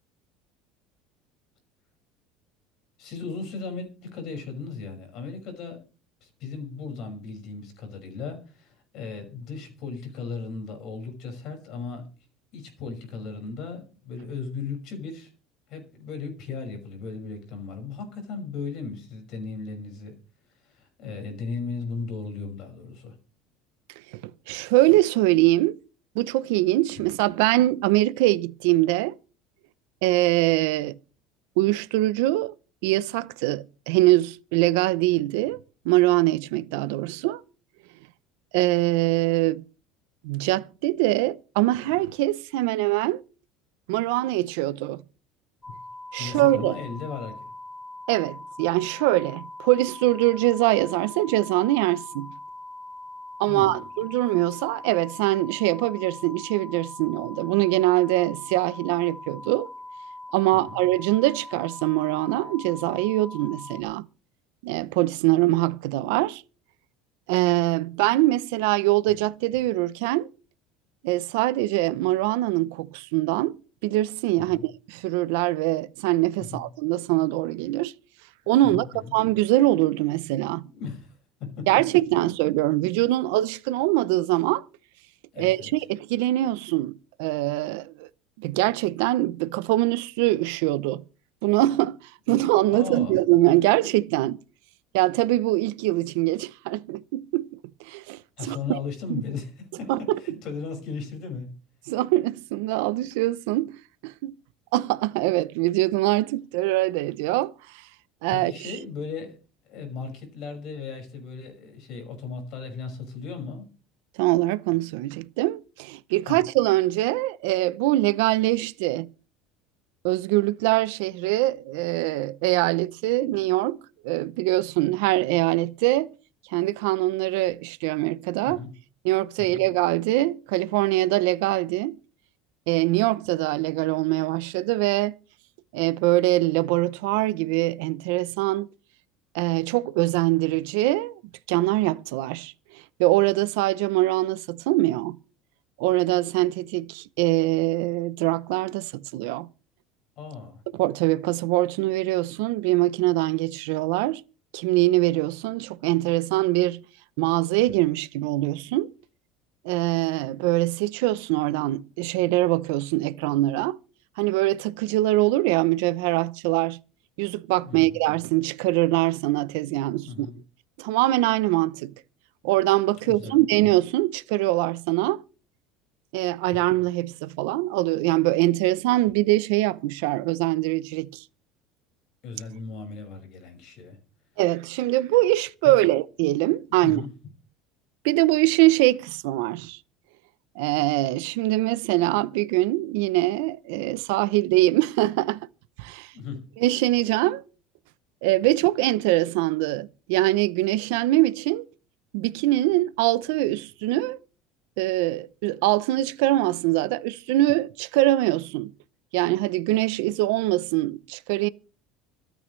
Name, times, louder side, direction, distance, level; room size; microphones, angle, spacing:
voice 1, 3.0-5.8 6.2-12.1 12.5-15.3 15.7-20.2 20.6-23.2 45.7-45.8 46.2-47.5 53.5-53.9 60.5-60.8 74.4-74.6 76.4-76.6 78.6-79.1 80.7-81.9 85.3-85.7 92.3-92.4 92.7-93.2 98.4-101.5 108.3-109.4 109.6-113.7 116.3-116.4 128.4-128.7 129.4-129.6 150.2-150.6 167.6-168.0 170.1-170.4 173.0-173.4 182.2-184.0 185.6-185.9 186.8-187.1 196.1-196.5, left 5 dB, 40° left, 5.7 m, -36 dB
voice 2, 24.5-25.8 26.2-29.2 30.0-31.0 31.6-32.5 32.8-35.6 35.8-37.4 38.5-39.6 40.2-43.2 43.9-45.0 46.1-46.7 48.1-52.4 53.4-59.7 60.3-64.1 64.6-66.4 67.3-70.3 71.0-73.6 73.8-77.9 78.5-78.9 79.1-80.7 81.7-84.6 85.4-88.1 88.4-91.0 91.4-92.0 92.3-94.4 94.9-97.5 97.9-98.8 99.9-100.2 101.9-103.8 104.0-104.3 104.7-107.5 108.2-108.8 114.2-119.1 120.0-123.8 124.0-126.1 126.5-128.6 129.0-132.0 132.7-135.1 135.7-138.7 139.3-141.2 141.5-142.5 143.0-145.2 145.8-149.5 150.8-154.2 154.5-156.8 157.2-158.9 159.6-163.8 164.2-166.8 167.2-170.3 170.8-171.9 172.4-175.2 176.1-181.2 184.4-187.0 188.0-189.8 190.6-195.5 195.8-196.1 196.6-197.4 198.2-201.7 202.1-204.2 204.8-208.7 209.1-211.5, right 18 dB, 75° right, 0.7 m, -23 dB
sound 1, 45.6-63.8, left 2 dB, 5° left, 2.2 m, -42 dB
25.5 x 9.2 x 3.2 m
cardioid pair, 180°, 0 cm